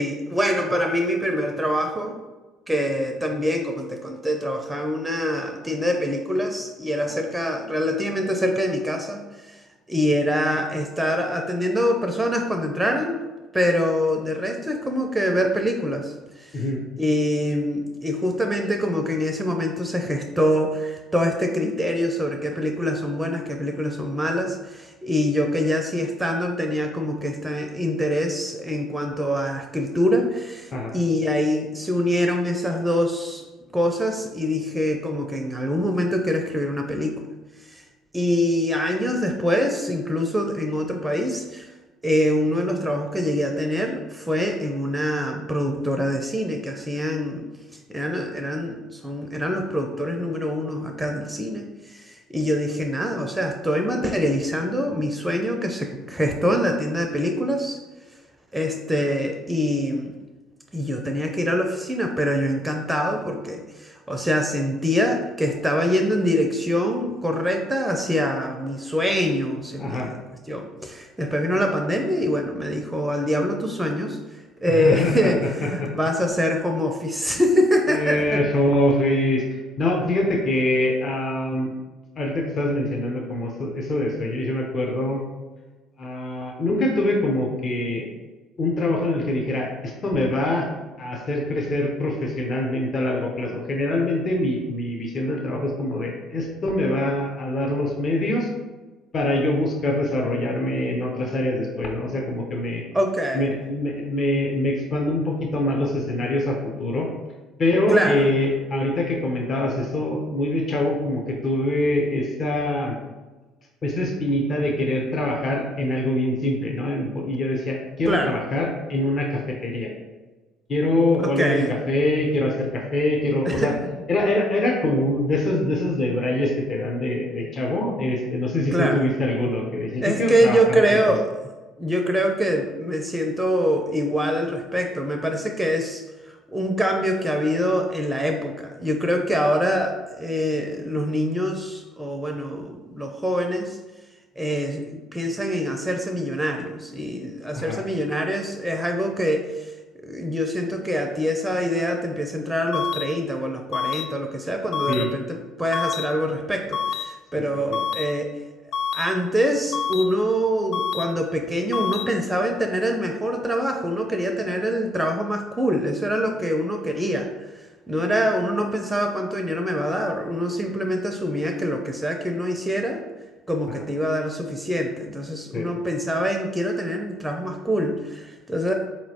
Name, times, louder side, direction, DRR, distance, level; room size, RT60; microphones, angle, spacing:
voice 1, 0.0-2.1 2.7-9.6 9.9-13.2 13.5-16.6 17.0-33.5 33.7-37.1 37.7-37.8 38.1-41.7 42.0-47.5 47.9-57.8 58.5-60.1 60.7-70.0 70.5-74.2 74.6-78.4 102.9-103.5 107.9-108.2 118.1-118.3 121.2-121.7 123.4-123.9 128.7-129.0 130.0-131.3 131.8-136.0 136.5-143.8 144.4-149.7 150.0-158.3 158.9-167.3 167.9-173.0 173.5-178.7, equal, 10° right, 3 dB, 0.5 m, -24 dB
voice 2, 69.8-70.1 74.7-75.9 77.9-81.7 82.2-85.2 86.0-88.1 88.6-90.7 91.0-98.5 99.1-102.8 103.3-107.1 107.6-113.0 113.8-119.9 120.7-123.7 124.1-130.8 131.1-131.2 147.6-147.8 154.9-155.1 157.7-157.8 173.8-173.9 175.5-175.7, left 1 dB, 45° left, 0 dB, 0.7 m, -24 dB
sound 1, 152.7-153.0 153.7-154.0 154.7-155.0 155.7-156.0 156.7-157.0 157.7-158.0 158.7-159.0 159.7-160.0 160.7-161.0 161.7-162.0, left 7 dB, 65° left, 0.3 m, -26 dB
4.0 x 3.0 x 2.8 m, 1.2 s
hypercardioid pair, 65°, 0 cm